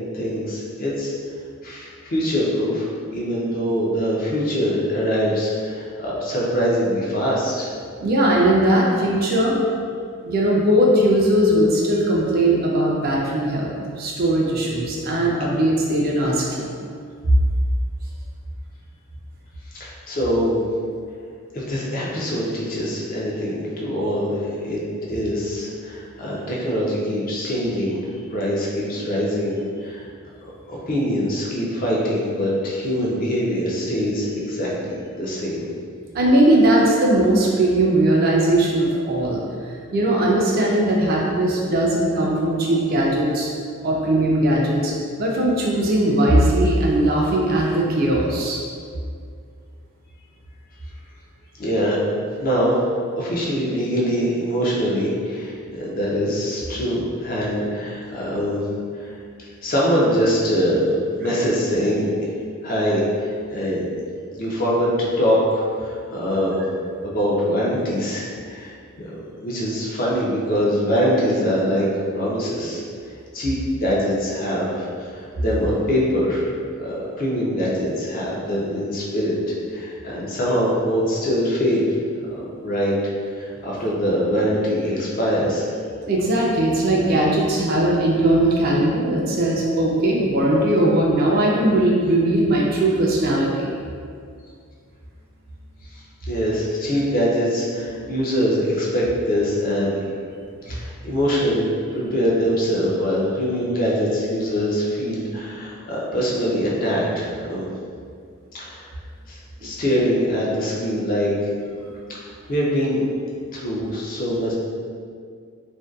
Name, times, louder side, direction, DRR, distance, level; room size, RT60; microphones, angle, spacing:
voice 1, 0.1-1.1 1.6-7.7 19.7-20.6 21.5-30.0 30.7-35.7 51.6-52.1 52.4-52.8 53.1-58.6 59.0-59.1 59.4-62.4 62.6-63.9 64.3-66.6 67.0-71.9 72.1-72.8 73.3-76.5 76.8-81.9 82.3-83.0 83.3-85.7 95.9-96.0 96.3-100.1 100.7-101.6 101.9-107.6 108.5-108.9 109.3-111.3 112.5-113.0 113.5-114.5, equal, 40° left, -5 dB, 0.4 m, -23 dB
voice 2, 8.0-9.6 10.2-13.7 14.0-16.7 17.2-17.3 36.1-39.4 39.9-43.5 43.8-44.9 45.2-48.6 86.1-93.7 98.0-98.1 109.6-109.7, right 1 dB, 45° right, -3 dB, 0.3 m, -19 dB
2.5 x 2.2 x 2.3 m, 2.2 s
head